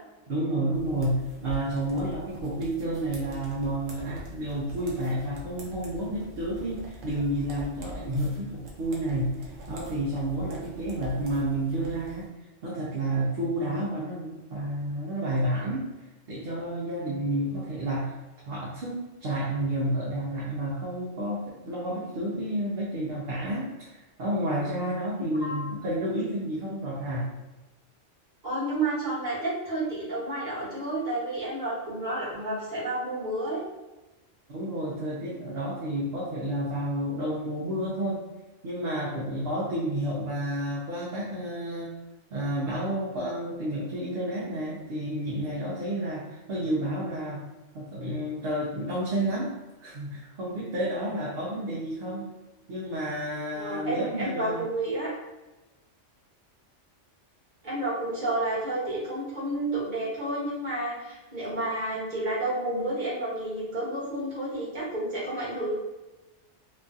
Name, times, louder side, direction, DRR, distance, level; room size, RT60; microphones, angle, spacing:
voice 1, 0.3-12.3 12.6-15.9 16.3-27.4 34.5-38.3 38.6-41.9 42.3-47.4 47.7-49.5 49.8-52.3 52.7-54.6, right 1 dB, 60° right, -6 dB, 0.8 m, -30 dB
sound 1, 0.7-12.3, left 1 dB, 85° right, 1.0 m, -44 dB
voice 2, 17.2-17.5 25.4-25.6 28.4-33.6 53.5-55.1 57.6-65.7, right 1 dB, 40° right, -8 dB, 1.4 m, -30 dB
3.0 x 2.3 x 2.6 m, 1.1 s
omnidirectional pair, 1.2 m